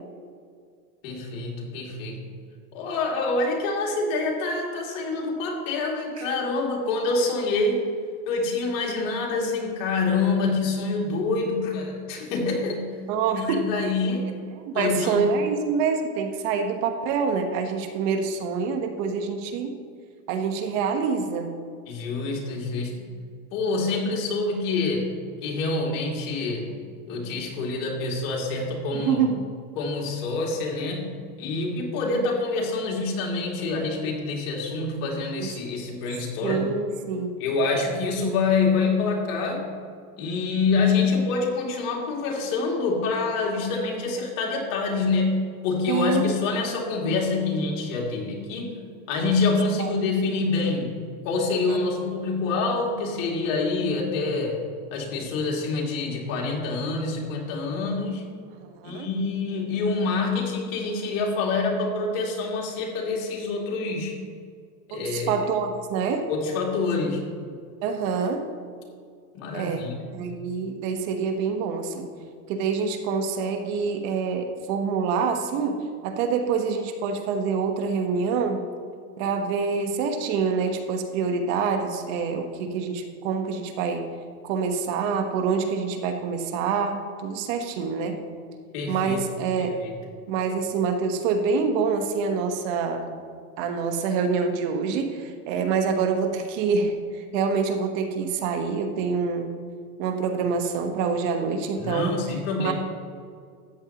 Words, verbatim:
Perfeito, perfeito. Ó, olha que a nossa ideia tá, tá saindo do papel, hein? Caramba, quando eu sonhei, eu tinha imaginado assim, caramba, que sonho doido, cara. Mas Nossa, aí, tô mas sonho é vendo. isso mesmo, tem que sair do papel, né? A gente primeiro sonha, depois a gente, a gente realiza. Justo, justo. Pô, eu sempre soube que, que realmente eu tinha escolhido a pessoa certa como, como sócia, né? E, e poder estar conversando justamente a respeito desse assunto, fazendo esse, esse brainstorm. Sim, sim. Eu acho que isso vai, vai emplacar e a gente pode continuar conversando para justamente acertar detalhes, né? Porque eu acho que só Sim, nessa conversa que a gente já teve aqui, a gente já conseguiu definir bem qual seria o nosso público-alvo, que seria aí até as pessoas acima de, de quarenta anos, cinquenta anos. aham, E, e o marketing que a gente iria falar era para proteção acerca desses outros, outros fatores, né? outros fatores. Aham. É, Maravilha. daí, daí seria bem bom, assim, porque daí a gente consegue é, formular, assim, até depois a gente pode fazer outra reunião para ver certinho, né, tipo, as prioridades, é, o que que a gente, como que a gente vai começar, por onde que a gente vai começar, tudo certinho, né? Mas, Perfeito, é, perfeito. mas assim, Matheus, foi bem bom, assim, a nossa, a nossa reunião de hoje, é, mas agora eu vou ter que, realmente eu vou ter que sair, eu tenho um- uma programação para hoje à noite, Não, então, sem problema.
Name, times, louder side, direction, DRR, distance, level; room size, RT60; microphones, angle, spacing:
voice 1, 1.0-2.2 2.7-7.9 8.3-13.1 13.4-14.3 14.7-15.3 21.9-23.0 23.5-25.1 25.4-26.8 27.1-29.3 29.8-31.1 31.4-36.7 37.4-39.7 40.2-48.8 49.1-51.0 51.2-58.2 58.8-64.1 64.9-65.5 66.3-67.3 69.3-70.3 88.7-89.2 89.6-90.0 101.8-102.7, left 3 dB, 60° left, -1 dB, 2.6 m, -26 dB
voice 2, 13.1-13.6 14.5-19.8 20.3-21.5 28.9-29.5 35.4-35.5 36.4-37.4 45.9-46.3 49.8-49.9 51.7-51.8 58.6-59.1 64.9-66.3 67.8-68.5 69.5-69.8 70.1-72.1 72.5-78.7 79.2-84.0 84.4-88.2 88.9-89.7 90.3-93.0 93.6-96.9 97.3-99.5 100.0-102.2 102.6-102.7, right 5 dB, 60° right, 6 dB, 1.3 m, -26 dB
13.5 x 8.8 x 3.0 m, 2.1 s
supercardioid pair, 135°, 44 cm